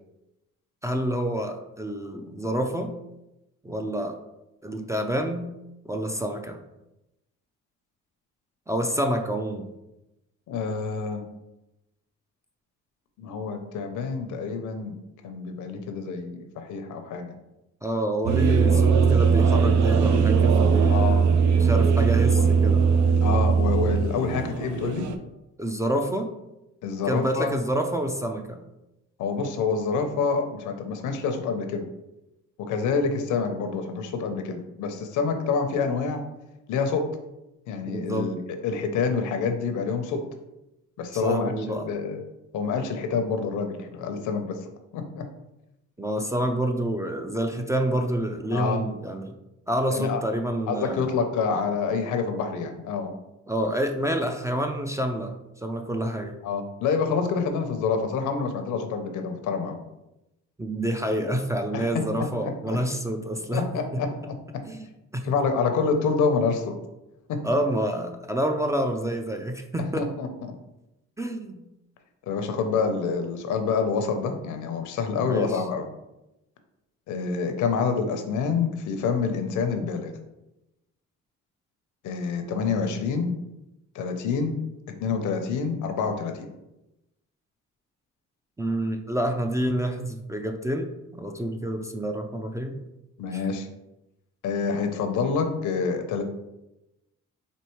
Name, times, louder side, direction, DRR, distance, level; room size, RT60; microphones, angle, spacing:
voice 1, 0.8-3.0 3.6-4.2 4.6-5.5 5.8-6.6 8.7-9.7 17.8-21.1 21.6-22.9 25.6-26.3 27.1-28.6 37.9-38.4 41.1-41.9 46.0-49.4 49.7-51.2 53.5-56.4 60.6-63.7 63.9-64.0 64.7-64.9 65.1-65.2 67.4-70.1 71.2-71.6 75.2-75.6 88.6-92.7 93.3-93.4, right 1 dB, 10° right, 5 dB, 0.3 m, -28 dB
voice 2, 10.5-11.2 13.2-14.9 15.2-17.3 20.9-21.2 22.3-22.5 23.2-25.1 26.8-27.5 29.2-31.9 32.6-36.2 36.7-37.1 37.7-38.4 38.6-40.2 41.0-42.2 42.5-45.2 48.5-48.8 49.9-50.2 50.7-53.1 56.4-59.8 61.7-61.9 62.2-62.8 63.5-64.3 65.2-66.8 67.3-67.4 70.0-70.3 72.3-75.9 77.1-80.1 82.0-83.3 83.9-84.6 85.0-86.5 93.2-93.7 94.4-96.2, left 5 dB, 80° left, 6 dB, 0.7 m, -27 dB
sound 1, 18.3-25.2, right 6 dB, 75° right, 0.5 m, -20 dB
4.4 x 2.7 x 3.0 m, 0.93 s
cardioid pair, 90°, 30 cm